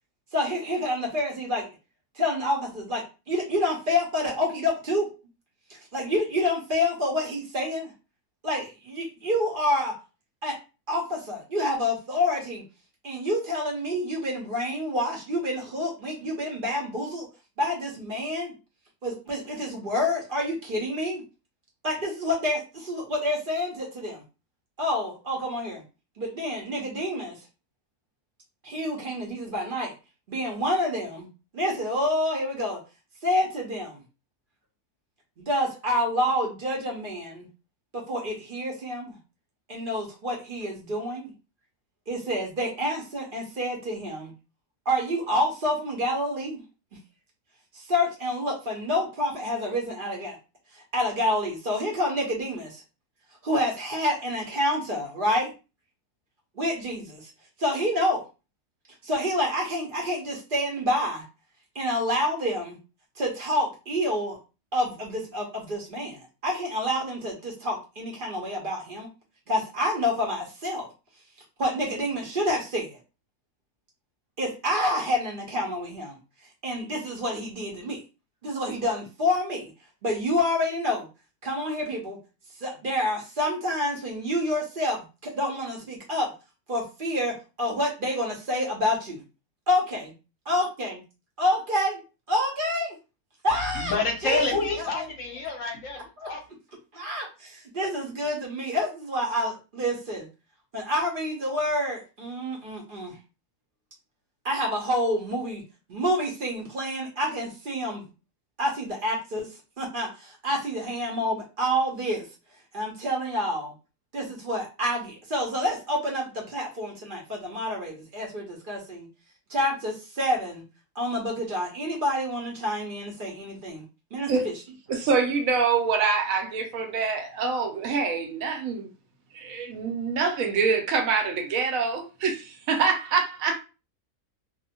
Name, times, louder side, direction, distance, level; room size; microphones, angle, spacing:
voice 1, 0.3-1.7 2.1-5.1 5.9-7.9 8.4-9.9 10.4-10.6 10.9-12.6 13.0-17.3 17.6-18.5 19.0-21.2 21.8-24.2 24.8-25.8 26.2-27.4 28.6-29.9 30.3-31.3 31.5-32.8 33.2-34.0 35.4-37.5 37.9-39.2 39.7-41.3 42.1-44.3 44.9-46.6 47.7-50.4 50.7-52.8 53.4-55.5 56.6-57.3 57.6-58.2 59.0-61.3 61.7-62.8 63.2-64.4 64.7-69.1 69.5-70.9 71.6-73.0 74.4-76.2 76.6-78.0 78.4-79.7 80.0-81.1 81.4-82.2 82.6-86.3 86.7-89.2 89.7-90.1 90.5-91.0 91.4-92.0 92.3-93.0 93.4-93.9 94.2-94.4 94.8-94.9 96.2-96.3 96.9-100.3 100.7-103.2 104.4-105.6 105.9-108.0 108.6-109.5 109.8-112.3 112.7-113.7 114.1-119.1 119.5-120.6 121.0-123.8 124.1-124.5, left 1 dB, 50° right, 0.6 m, -28 dB
voice 2, 93.7-96.4, left 3 dB, 65° left, 0.9 m, -28 dB
voice 3, 124.9-128.9 129.3-133.6, right 5 dB, 70° right, 1.0 m, -25 dB
2.6 x 2.0 x 2.8 m
omnidirectional pair, 1.7 m